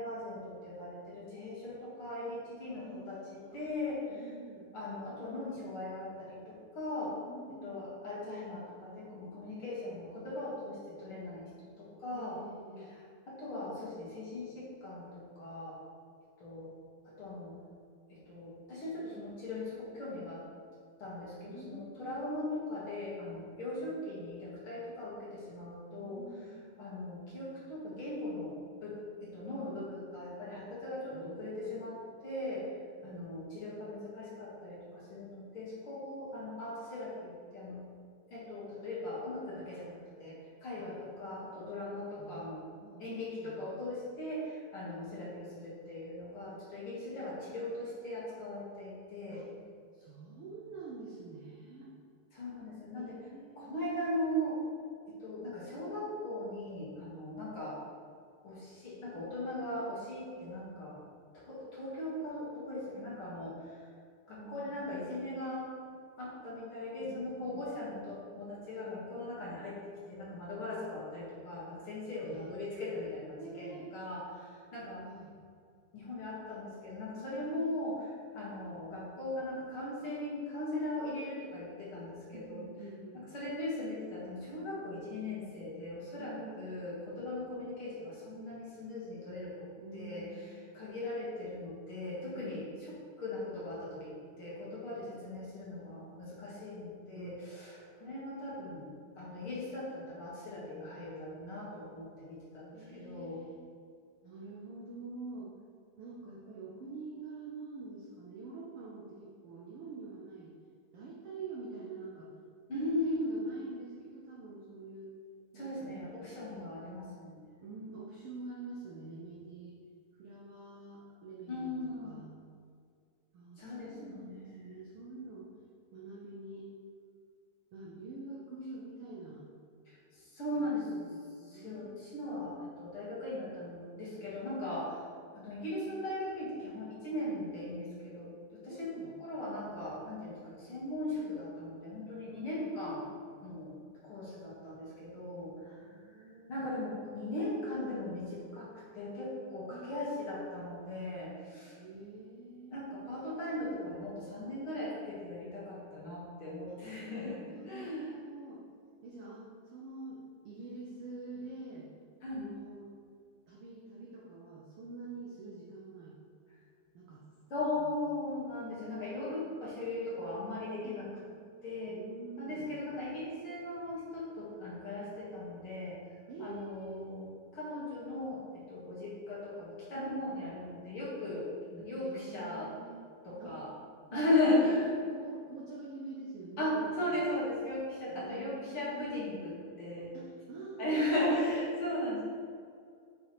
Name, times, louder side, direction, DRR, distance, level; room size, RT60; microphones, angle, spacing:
voice 1, 0.0-4.2 4.7-7.2 7.6-11.5 11.8-12.4 12.9-13.0 13.3-15.8 16.4-16.7 17.2-17.6 18.1-20.4 21.0-26.2 26.8-32.7 33.0-37.8 38.3-42.6 43.0-49.4 52.3-53.2 53.6-54.6 55.1-57.8 58.4-61.0 61.3-63.8 64.3-65.7 66.2-69.8 70.1-75.1 75.9-82.6 83.1-89.7 89.9-98.9 99.2-103.4 112.7-113.3 115.5-117.6 121.5-122.2 123.6-124.9 129.9-130.9 131.4-135.0 135.3-138.9 139.2-143.1 143.4-143.7 144.0-151.8 152.7-158.1 162.2-162.5 167.5-171.1 171.6-172.0 172.4-176.0 176.4-182.7 183.2-183.7 184.1-184.9 186.6-190.1 190.8-192.2, left 1 dB, 45° left, -7 dB, 2.2 m, -38 dB
voice 2, 2.7-3.6 4.1-4.7 7.2-8.0 12.1-12.9 21.4-22.2 26.0-26.7 29.5-29.9 31.1-31.8 33.0-33.2 40.8-41.0 42.2-43.6 49.3-49.5 49.9-51.9 52.9-53.8 64.4-64.8 67.0-67.7 72.2-72.5 73.4-73.9 74.8-75.4 77.1-77.8 82.3-83.3 86.2-86.7 89.8-90.5 92.3-92.6 95.1-95.8 97.1-97.4 102.7-103.6 104.2-105.5 106.0-110.5 110.9-112.3 112.8-115.1 115.5-116.7 117.6-119.8 120.2-121.8 122.0-122.4 123.3-125.5 125.9-126.7 127.7-129.4 130.6-132.0 135.2-135.4 138.7-139.2 142.3-142.7 145.6-146.6 149.7-150.1 151.8-152.8 156.7-156.8 157.5-158.6 159.0-161.9 162.3-162.9 163.5-166.2 166.9-167.2 167.8-168.0 170.8-171.3 171.9-172.7 176.3-177.1 179.9-180.4 182.0-183.0 183.4-183.6 184.1-184.7 185.1-186.9 188.1-189.1 190.1-191.6, right 3 dB, 70° right, -4 dB, 1.3 m, -47 dB
10.0 x 5.3 x 3.2 m, 2.2 s
omnidirectional pair, 3.7 m